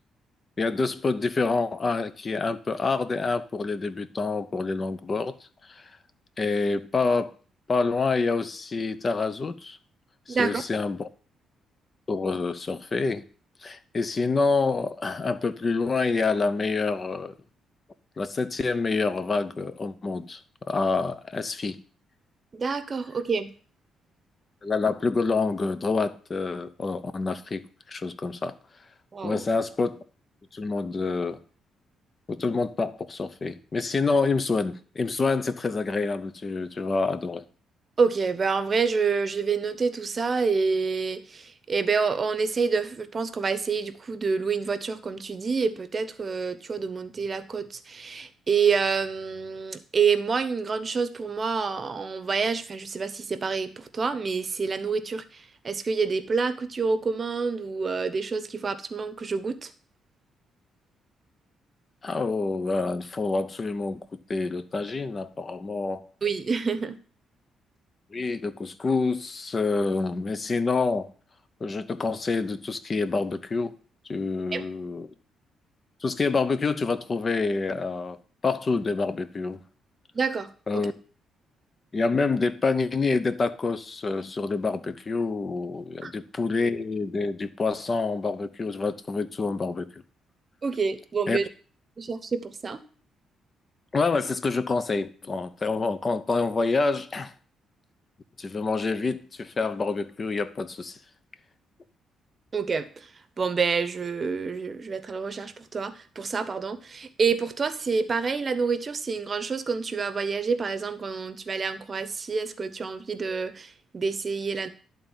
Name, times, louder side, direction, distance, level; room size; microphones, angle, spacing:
voice 1, 0.6-5.4 5.7-5.9 6.4-7.3 7.7-9.8 10.3-11.1 12.1-13.2 13.6-17.3 18.2-20.4 20.7-21.8 24.6-28.6 29.2-30.0 30.5-31.4 32.3-37.4 62.0-66.1 68.1-71.1 71.6-73.7 74.0-75.1 76.0-78.2 78.4-79.6 80.7-80.9 81.9-89.9 91.3-91.4 93.9-97.3 98.4-101.0, left 4 dB, 30° left, 0.7 m, -27 dB
voice 2, 10.3-10.6 22.5-23.5 29.1-29.4 38.0-59.7 66.2-67.0 74.5-74.6 80.1-80.8 86.0-86.1 90.6-91.4 92.0-92.8 102.5-103.1 103.4-114.7, right 5 dB, 35° right, 0.9 m, -27 dB
11.0 x 3.9 x 7.2 m
cardioid pair, 110°, 0 cm